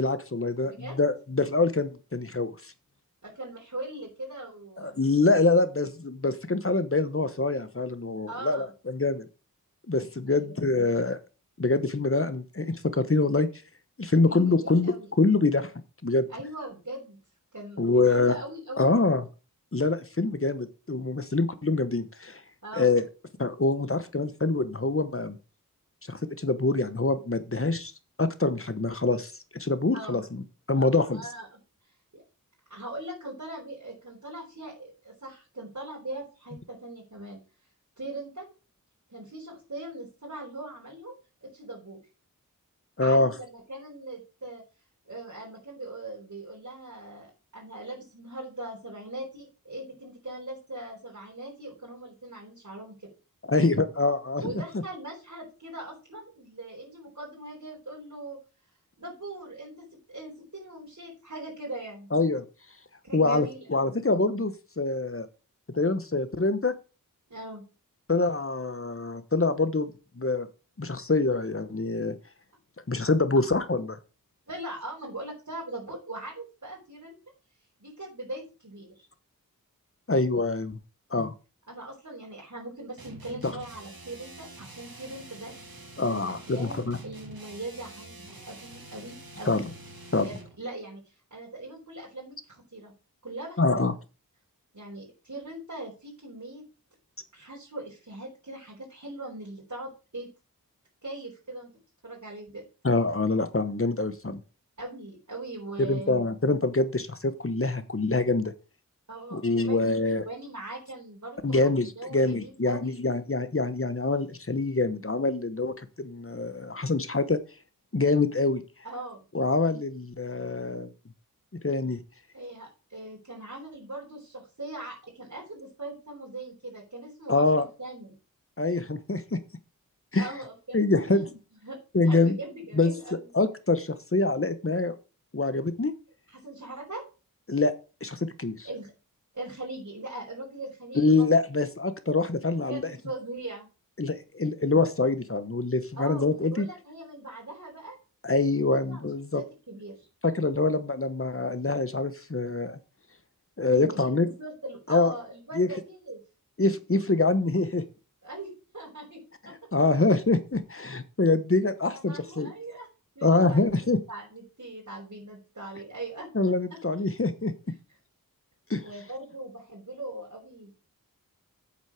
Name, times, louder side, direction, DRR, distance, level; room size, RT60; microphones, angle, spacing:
voice 1, 0.0-2.7 4.8-9.3 9.9-11.2 11.6-13.5 14.0-15.7 16.0-16.3 17.8-18.3 18.8-19.3 19.7-22.4 22.8-23.0 23.4-25.4 26.1-27.9 28.2-31.2 43.0-43.3 53.5-54.5 62.1-62.4 63.1-65.3 65.7-66.7 68.1-70.5 70.8-72.2 72.9-74.0 80.1-80.8 81.1-81.3 83.4-83.5 86.0-87.0 89.5-89.7 90.1-90.3 93.6-93.9 102.8-104.4 105.8-108.5 109.3-110.2 111.4-117.4 117.9-118.6 119.3-120.9 121.6-122.0 127.3-127.6 128.6-129.4 130.1-130.3 130.7-131.2 131.9-132.4 132.7-132.9 133.3-135.0 135.3-135.9 137.5-137.7 138.0-138.7 140.9-142.8 144.0-146.7 148.2-149.4 150.2-152.8 153.6-154.3 154.9-155.1 155.5-155.7 156.6-157.8 159.7-162.5 163.2-164.0 166.3-167.5 168.7-168.8, left 3 dB, 40° left, 11 dB, 1.1 m, -25 dB
voice 2, 0.6-1.0 3.2-5.0 8.3-8.7 10.4-10.6 14.3-15.1 16.3-17.2 17.5-19.0 21.3-21.4 22.6-22.9 29.9-30.3 30.7-31.6 32.1-32.2 32.7-37.4 38.0-38.5 39.1-41.1 41.4-42.0 43.0-44.6 45.0-53.1 54.4-58.4 59.0-62.1 63.0-64.0 67.3-67.6 74.5-77.2 77.8-79.1 81.7-89.6 90.1-92.9 93.2-93.8 94.7-96.6 97.3-100.3 101.0-101.7 102.0-102.6 104.8-106.2 109.1-113.0 118.8-119.3 122.3-128.1 130.2-133.3 136.3-137.0 138.6-138.9 139.3-141.3 142.7-143.7 146.0-148.0 148.6-149.0 149.3-150.1 153.7-156.2 158.2-159.6 161.8-162.9 163.1-166.3 166.7-166.8 168.8-170.8, right 2 dB, 55° right, -5 dB, 4.3 m, -40 dB
sound 1, 83.0-90.6, right 2 dB, 85° right, 1.8 m, -46 dB
8.6 x 7.4 x 4.8 m, 0.33 s
wide cardioid pair, 50°, 35 cm